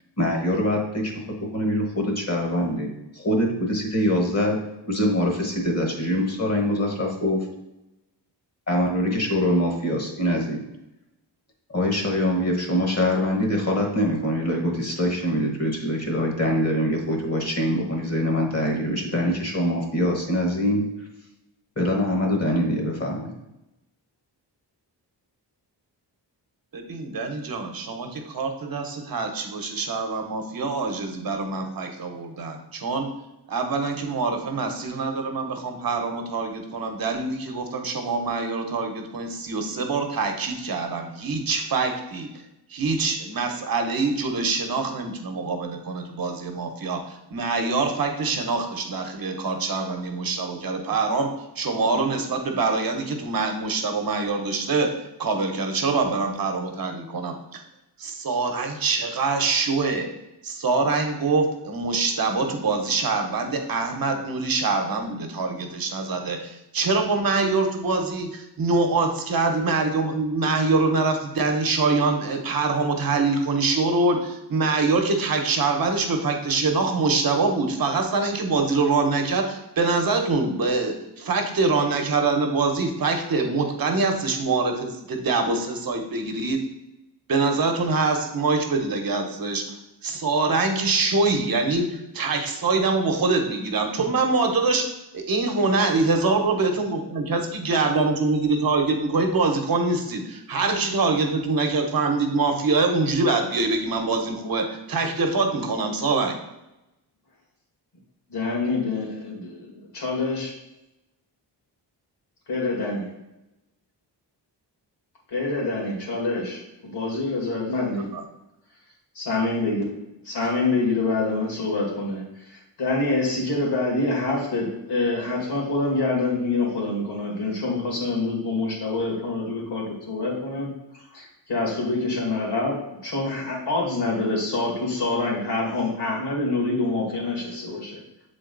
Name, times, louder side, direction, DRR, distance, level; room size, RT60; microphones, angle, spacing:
voice 1, 0.2-1.1 1.5-4.6 4.9-7.4 8.7-10.6 11.7-20.8 21.8-23.3, equal, 35° left, 1 dB, 1.2 m, -24 dB
voice 2, 26.7-33.1 33.5-42.3 42.7-51.3 51.6-54.9 55.2-57.6 58.0-60.1 60.4-86.6 87.3-89.6 90.0-94.8 95.1-106.4 118.1-118.2, right 3 dB, 55° right, 4 dB, 1.0 m, -24 dB
voice 3, 108.3-110.5 112.5-113.0 115.3-118.1 119.2-119.8 120.2-122.2 122.5-130.7 131.1-138.0, left 3 dB, 65° left, -2 dB, 2.1 m, -26 dB
7.6 x 3.9 x 3.9 m, 0.91 s
wide cardioid pair, 180°, 43 cm